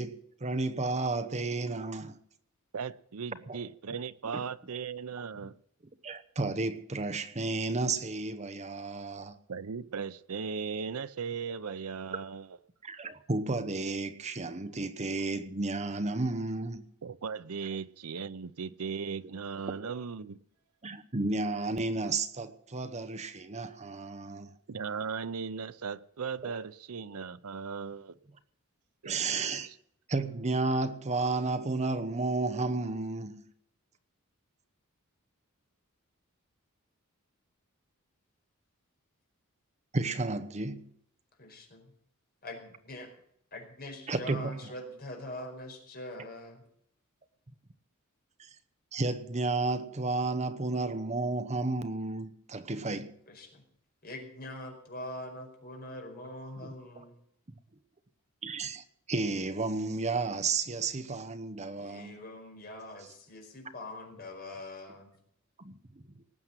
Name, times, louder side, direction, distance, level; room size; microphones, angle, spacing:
voice 1, 0.0-2.2 3.5-3.6 4.3-4.4 6.0-9.4 11.7-11.8 12.8-16.8 19.8-19.9 20.8-24.5 26.4-26.6 29.0-29.7 30.1-33.4 39.9-40.9 44.1-44.6 48.4-48.5 48.9-53.1 57.0-57.1 58.4-62.2 65.6-65.7 66.1-66.2, right 3 dB, 30° right, 0.9 m, -32 dB
voice 2, 2.7-5.6 9.5-12.5 17.0-20.4 24.7-28.2 29.0-29.2, right 6 dB, 85° right, 0.6 m, -37 dB
voice 3, 41.4-41.9 42.4-43.1 43.5-46.6 53.3-53.6 54.0-57.1 61.8-65.1, left 1 dB, 45° left, 5.0 m, -43 dB
19.0 x 8.0 x 7.4 m
head